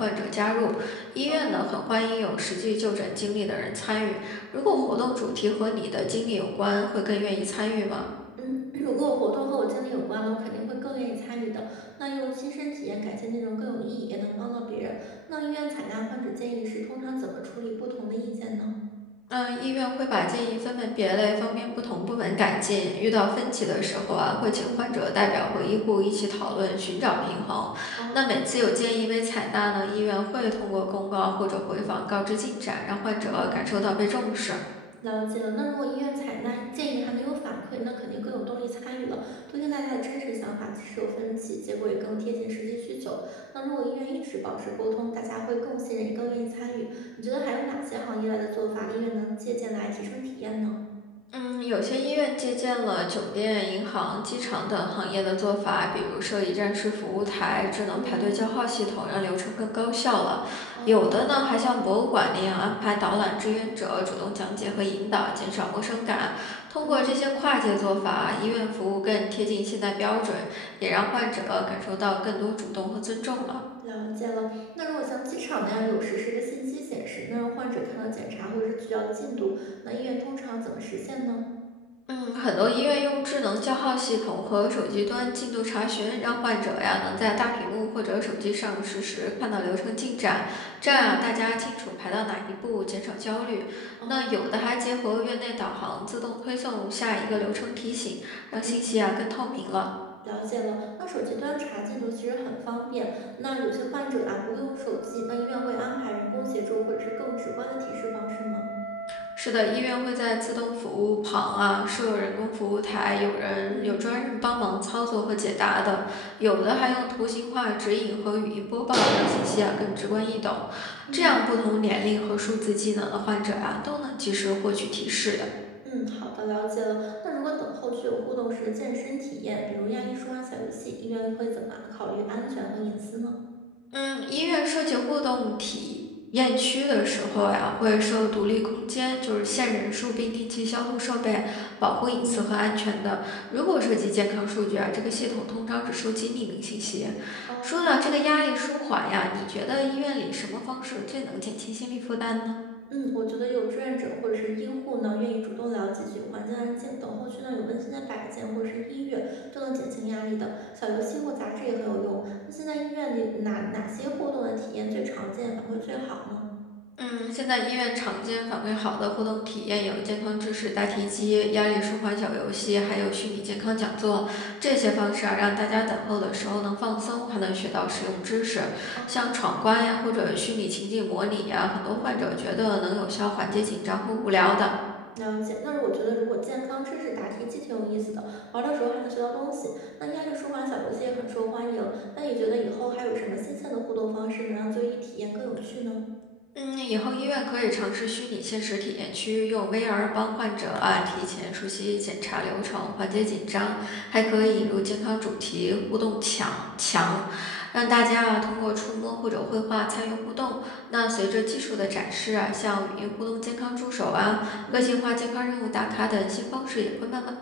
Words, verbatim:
患者加入。医院呢，很欢迎有实际就诊经历的人参与。如果活动主题和你的经历有关，会更愿意参与吗？嗯，如果活动和我经历有关的，我肯定会更愿意参与的。那用亲身体验改进内容更有意义，也能帮到别人。那医院采纳患者建议时，通常怎么处理不同的意见呢？嗯，医院会把建议分门别类，方便不同部门改进。遇到分歧的时候啊，会请患者代表和医护一起讨论，寻找平衡。那哦，每次有建议被采纳呢，医院会通过公告或者回访告知进展，让患者感受到被重视。了解了。那如果医院采纳建议还能有反馈，那肯定更有动力参与了。多听大家的真实想法，即使有分歧，结果也更贴近实际需求。那如果医院一直保持沟通，大家会更信任，也更愿意参与。你觉得还有哪些行业外的做法，医院能借鉴来提升体验呢？嗯，有些医院借鉴了酒店、银行、机场等行业的做法，比如设一站式服务台、智能排队叫号系统，让流程更高效了。有哦，的呢，还像博物馆那样安排导览志愿者主动讲解和引导，减少陌生感。通过这些跨界做法，医院服务更贴近现代标准，也让患者感受到更多主动和尊重了。了解了。那如果像机场那样有实时的信息显示，能让患者看到检查或者是取药的进度，那医院通常怎么实现呢？嗯，很多医院用智能叫号系统和手机端进度查询，让患者呀能在大屏幕或者手机上实时看到流程进展，这样啊大家清楚排到哪一步，减少焦虑。那哦，有的还结合院内导航，自动推送下一个流程提醒，让信息啊更透明了。了解了。那手机端查进度其实很方便。那有些患者啊不会用手机，那医院会安排人工协助或者是更直观的提示方式吗？是的，医院会在自动服务旁啊设人工服务台，有人有专人帮忙操作和解答的，有的还用图形化指引和语音播报，让信息啊更直观易懂。这样嗯不同年龄和数字技能的患者啊都能及时获取提示的。嗯，好的，了解了。那如果等候区有互动式的健身体验，比如压力舒缓小游戏，医院会怎么考虑安全和隐私呢？嗯，医院设计互动体验区的时候呀，会设独立空间，就是限人数，并定期消毒设备，保护隐私和安全的。如果涉及健康数据啊，这个系统通常只收集匿名信息。说哦，到这个压力舒缓呀，你觉得医院里什么方式最能减轻心理负担呢？嗯，我觉得有志愿者或者是医护呢，愿意主动聊几句，环境安静，等候区呢有温馨的摆件或者是音乐，都能减轻压力的。小游戏或杂志也很有用。那现在医院里哪哪些互动的体验最常见，反馈最好呢？嗯，现在医院常见反馈好的互动体验有健康知识答题机、压力舒缓小游戏，还有虚拟健康讲座。这些方式啊，让大家等候的时候能放松，还能学到实用知识。像闯关呀，或者虚拟情境模拟呀，很多患者觉得能有效缓解紧张和无聊的。了解。那我觉得如果健康知识答题机挺有意思的，玩的时候还能学到东西。那压力舒缓小游戏也很受欢迎。那你觉得以后还有什么新鲜的互动方式能让就医体验更有趣呢？嗯，以后医院可以尝试虚拟现实体验区，用 V R 帮患者啊提前熟悉检查流程，缓解紧张。还可以引入健康主题互动墙墙，让大家啊通过触摸或者绘画参与互动。那随着技术的展示啊，像语音互动健康助手啊、个性化健康任务打卡等新方式也会慢慢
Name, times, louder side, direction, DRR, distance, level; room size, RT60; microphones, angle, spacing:
voice 1, 0.0-8.1 19.3-34.6 51.3-73.6 82.1-99.9 109.1-125.4 133.9-136.1 136.3-152.6 167.0-184.7 196.5-217.3, left 3 dB, 40° left, 3 dB, 1.0 m, -27 dB
voice 2, 1.3-1.6 4.6-5.1 8.4-18.8 24.4-24.8 28.0-28.5 33.2-33.6 35.0-50.8 57.9-58.4 60.7-61.3 66.8-67.2 73.8-81.5 90.8-91.2 94.0-94.5 98.6-99.0 100.2-108.7 113.7-114.0 116.6-116.9 121.1-121.3 125.8-133.4 142.1-142.5 147.5-147.9 152.9-166.5 178.9-179.4 181.9-182.3 185.1-196.1 204.4-204.7 214.7-215.0, right 2 dB, 70° right, 0 dB, 1.5 m, -31 dB
Wind instrument woodwind instrument, 104.8-109.5, right 2 dB, 50° right, 1.0 m, -37 dB
sound 1, 118.9-120.8, right 1 dB, 5° right, 0.5 m, -27 dB
11.0 x 4.9 x 2.8 m, 1.4 s
cardioid pair, 170°, 0 cm